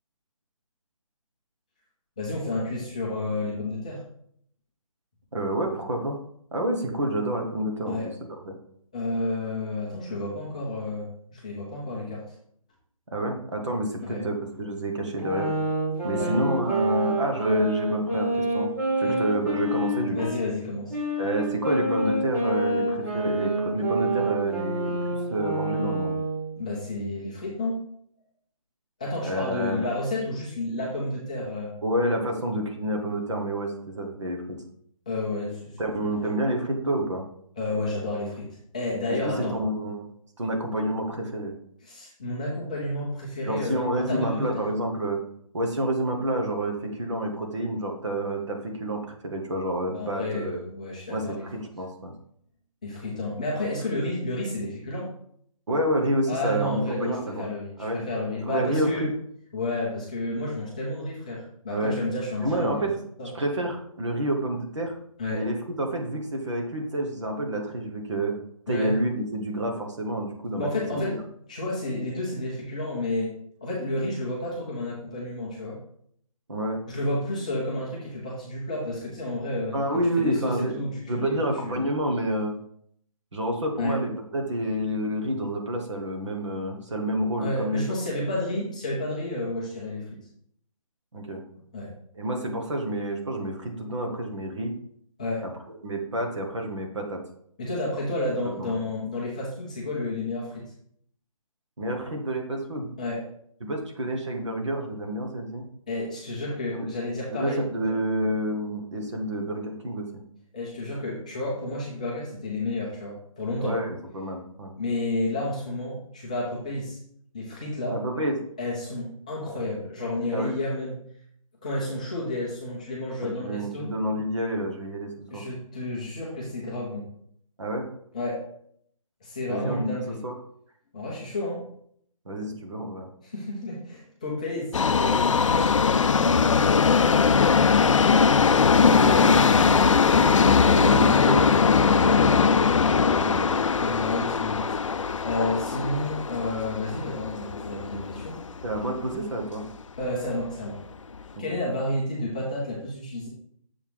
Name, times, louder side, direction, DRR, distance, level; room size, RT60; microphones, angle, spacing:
voice 1, 2.2-4.0 7.9-8.1 8.9-12.3 14.0-14.3 16.1-16.3 19.0-19.2 20.1-21.0 26.6-27.8 29.0-31.7 35.1-35.8 37.6-39.6 41.8-44.5 49.9-51.5 52.8-55.1 56.3-59.1 59.5-62.9 63.2-63.3 65.2-65.4 68.7-69.0 70.6-71.2 71.5-73.3 73.6-75.8 76.9-79.8 80.2-81.4 81.6-81.8 83.8-84.0 87.4-90.1 91.7-91.9 95.2-95.5 97.6-100.6 103.0-103.2 105.9-107.6 110.5-113.8 114.8-117.0 117.3-118.0 118.6-121.0 121.6-123.9 125.3-127.1 128.1-128.4 129.2-130.2 130.9-131.6 132.5-132.6 133.2-136.9 138.9-139.6 142.1-142.4 143.8-144.8 145.2-148.4 150.0-150.8 151.4-153.3, left 2 dB, 10° left, -5 dB, 0.7 m, -31 dB
voice 2, 5.3-6.2 6.5-8.0 8.3-8.5 13.1-15.5 16.0-20.2 21.2-24.9 25.3-26.2 29.2-29.9 31.8-34.4 35.8-37.2 39.1-40.1 40.4-41.5 43.4-45.2 45.5-50.6 51.1-52.1 55.7-57.4 57.8-58.0 58.4-59.1 61.7-61.9 62.4-63.0 63.3-64.9 65.3-68.3 68.7-71.2 76.5-76.8 79.7-80.8 81.1-82.5 83.3-88.0 91.1-91.4 92.1-94.7 95.4-97.2 98.6-98.8 101.8-102.9 103.6-105.6 106.7-106.9 107.3-110.1 113.6-114.7 117.9-118.4 120.3-120.5 123.2-125.4 127.6-127.8 129.5-130.4 132.2-133.1 138.8-143.6 148.6-149.6 151.3-151.6, right 1 dB, 55° right, 2 dB, 1.5 m, -29 dB
sound 1, 15.2-20.4 20.9-26.5, right 1 dB, 35° right, 2.7 m, -27 dB
Subway metro underground, 134.7-148.8 149.2-149.3 150.1-150.2 150.5-150.6 151.2-151.3, left 5 dB, 60° left, 0.4 m, -20 dB
7.0 x 3.7 x 4.7 m, 0.67 s
hypercardioid pair, 175°, 18 cm